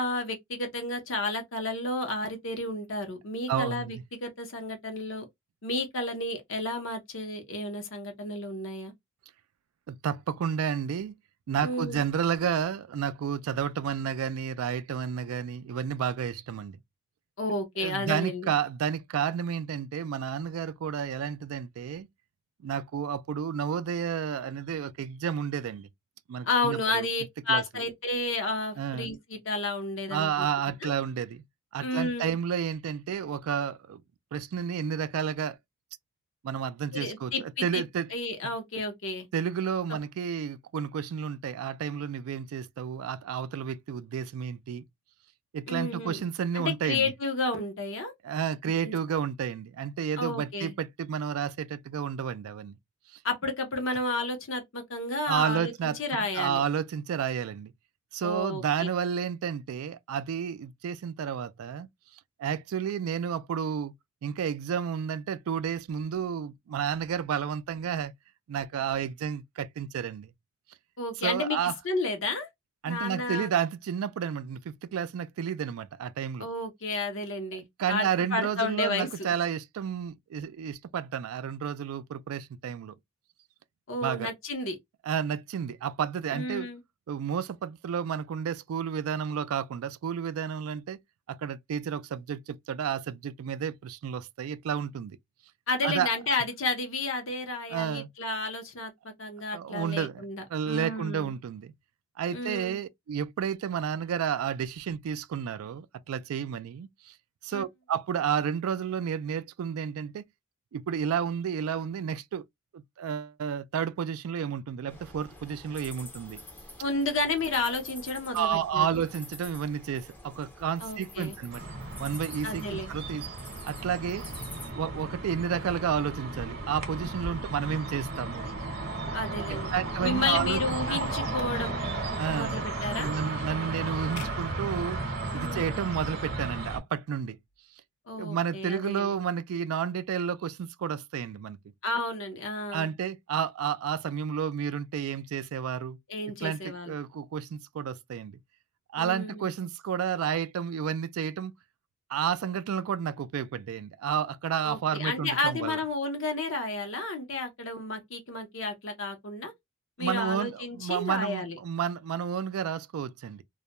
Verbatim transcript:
వ్యక్తిగతంగా చాలా కళల్లో ఆరితేరి ఉంటారు. మీ కళ అవునండి. వ్యక్తిగత సంఘటనలు, మీ కళని ఎలా మార్చే ఏమైనా సంఘటనలు ఉన్నాయా? తప్పకుండా అండి. నాకు హ్మ్. జనరల్‌గా నాకు చదవటం అన్నా గాని, రాయటం అన్నా గాని ఇవన్నీ బాగా ఇష్టమండి. ఓకే. ఆహ్, దానికి అదేలెండి. కా దానికి కారణం ఏంటంటే, మా నాన్నగారు కూడా ఎలాంటిదంటే, నాకు అప్పుడు నవోదయ అనేది ఒక ఎగ్జామ్ ఉండేదండి. మనకు అవును. చిన్నప్పుడు అది ఫిఫ్త్ క్లాస్‌లో. పాసయితే ఆహ్, ఆ! ఫ్రీ సీట్ అలా ఆ! ఆ! ఉండేదనుకుంటా కదా! అట్లా ఉండేది. అట్లాంటి హ్మ్. టైంలో ఏంటంటే, ఒక ప్రశ్నని ఎన్ని రకాలుగా మనం అర్థం తి చేసుకోవచ్చు. తిప్పి తెలు తె తిప్పి ఓకే. ఓకే. తెలుగులో ఆ! మనకి కొన్ని క్వెషన్‌లుంటాయి. ఆ టైంలో నువ్వేం చేస్తావు? అత అవతల వ్యక్తి ఉద్దేశ్యం ఏంటి? ఇట్లాంటి హుహు. క్వెషన్స్ అన్నీ అంటే ఉంటాయండి. క్రియేటివ్‌గా ఉంటాయా ఆ! క్వెషన్స్? క్రియేటివ్‌గా ఉంటాయండి. అంటే ఏదో ఓకే. బట్టి పట్టి మనం రాసేటట్టుగా ఉండవండి అవన్నీ. అప్పటికప్పుడు మనం ఆలోచనాత్మకంగా ఆలోచించి ఆలోచనాత్మక రాయాలి. ఆలోచించే రాయాలండి. So, okay. దానివల్లేంటంటే అది ఇచ్చేసిన తర్వాత యాక్చువల్లీ నేను అప్పుడు ఇంకా ఎగ్జామ్ ఉందంటే రెండు డేస్ ముందు మా నాన్నగారు బలవంతంగా నాకు ఆ ఎగ్జామ్ కట్టించారండి. ఓకే. సో, అంటే ఆహ్, మీకిష్టం లేదా? అంటే నాన్న నాకు తెలీదు. అది చిన్నప్పుడనమాట. ఫిఫ్త్ క్లాస్ నాకు తెలీదనమాట ఆ టైంలో. ఓకే. అదేలెండి. కానీ ఆ ఆడుతూ రెండు పాడుతా రోజుల్లో ఉండే నాకు వయసు. చాలా ఇష్టం ఇ ఇష్టపడ్డాను. ఆ రెండు రోజులు ప్రిపరేషన్ టైంలో ఓహ్! బాగా. నచ్చింది. ఆ! నచ్చింది. ఆ పద్ధతి అంటే హ్మ్. మూస పద్ధతిలో మనకుండే స్కూలు విధానంలో కాకుండా, స్కూలు విధానంలో అంటే అక్కడ టీచర్ ఒక సబ్జెక్ట్ చెప్తాడు. ఆ సబ్జెక్ట్ మీదే ప్రశ్నలొస్తాయి. ఇట్లా ఉంటుంది. అదా అదేలెండి. అంటే అది చదివి అదే ఆ! రాయాలి. ఇట్లా ఆలోచనాత్మకంగా అట్లా ఉండదు. లేకుండా. లేకుండా హ్మ్. ఉంటుంది. అయితే హ్మ్. ఎప్పుడైతే మా నాన్నగారు ఆ డెసిషన్ తీసుకున్నారో అట్లా చేయమని, సో, హ్మ్. అప్పుడు ఆ రెండు రోజుల్లో నేర్ నేర్చుకుందేంటంటే, ఇప్పుడు ఇలా ఉంది, ఇలా ఉంది. నెక్స్ట్ ఆహ్, థర్డ్ పొజిషన్‌లో ఏముంటుంది? లేకపోతే ఫోర్త్ పొజిషన్‌లో ఏముంటుంది? ముందుగానే మీరు ఆలోచించడం ఆ! మొదలుపెట్టారు. ఆలోచించటం ఇవన్నీ చేశా. ఒక కాన్ ఓకే. సీక్వెన్స్ అన్నమాట. వన్ బై ఈ సీక్వెన్స్ అదేలే. తర్వాత ఈ అట్లాగే ఒ ఒకటి ఎన్ని రకాలుగా ఆలోచించాలి. ఆ పొజిషన్‌లో ఉంటే మనమేం చేస్తాము? అదేలెండి. ఇట్లాంటివన్నీ మిమ్మల్ని మీరు ఆలోచించడం ఊహించుకోవడం ఆ! మొదలుపెట్టారా? నన్ను నన్ను నేను ఊహించుకుంటూ ఇది చేయటం మొదలుపెట్టానండి అప్పటినుండి. మన ఓకే. తెలుగులో అదేలెండి. మనకి నాన్ డీటెయిల్‌లో క్వెషన్స్ కూడా వస్తాయండి మనకి. అవునండి. ఆ! అంటే ఆహ్, ఆహ్, ఆ సమయంలో మీరుంటే ఏం చేసేవారు? ఏం ఇట్లాంటి చేసేవాళ్ళు? ఆహ్, క్వ క్వెషన్స్ కూడా వస్తాయండి. అలాంటి హ్మ్. క్వెషన్స్ కూడా రాయటం ఇవన్నీ చేయటం ఆ సంఘటనలు కూడా నాకు ఉపయోగపడ్డాయండి. ఆహ్, అక్కడ ఆ ఓకే. ఫార్మాట్ అంటే ఉండటం అది వల్ల. మనం ఓన్‌గానే రాయాలా? అంటే అక్కడ మక్కీకి మక్కీ అట్లా కాకుండా మీరు మన ఓన్ మ ఆలోచించి మనం రాయాలి. మన మన ఓన్‌గా రాసుకోవచ్చండి.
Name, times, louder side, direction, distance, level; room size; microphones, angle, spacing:
voice 1, 0.0-5.2 5.6-8.9 11.6-12.0 17.4-18.5 26.4-30.5 30.8-30.9 31.8-32.3 36.9-37.8 38.1-39.3 45.7-46.3 46.5-48.1 48.8-48.9 50.2-50.7 53.2-56.6 58.2-58.9 71.0-71.6 71.8-72.5 72.8-73.5 76.4-79.3 83.9-84.8 86.3-86.8 95.7-101.3 102.3-102.8 107.5-107.6 116.8-118.9 120.8-121.3 122.4-122.9 127.3-127.4 129.1-129.7 130.0-131.7 132.3-133.1 135.3-135.9 138.1-139.2 141.8-142.9 146.1-146.9 149.0-149.5 154.6-159.5 160.0-161.6, left 2 dB, 60° left, 0.7 m, -32 dB
voice 2, 3.5-3.9 9.9-11.1 11.5-16.8 17.8-22.1 22.6-25.9 26.3-27.1 27.5-27.6 28.8-29.1 30.1-31.4 31.7-34.0 34.3-35.6 36.4-38.1 38.4-38.5 39.3-44.8 45.5-47.1 48.2-52.8 55.3-57.7 58.1-61.9 62.4-63.9 64.2-68.1 68.5-70.3 71.2-71.7 72.8-76.5 77.8-82.9 84.0-84.3 85.0-86.7 87.1-91.0 91.3-95.2 95.8-96.1 97.7-98.1 99.5-100.2 100.5-101.7 102.2-107.1 107.4-110.2 110.7-112.4 112.7-116.4 118.3-121.6 122.0-123.3 123.6-124.3 124.8-128.4 129.7-130.6 130.9-131.0 132.2-132.6 132.9-135.0 135.3-137.4 138.1-141.6 142.7-146.0 146.4-148.3 148.9-151.5 152.1-155.8 160.0-163.4, right 8 dB, 75° right, 0.3 m, -31 dB
sound 1, 114.9-124.7, left 1 dB, 10° left, 0.5 m, -47 dB
sound 2, 121.5-136.8, right 2 dB, 45° right, 0.7 m, -34 dB
sound 3, 134.2-136.4, left 5 dB, 90° left, 0.4 m, -47 dB
2.2 x 2.1 x 2.8 m
head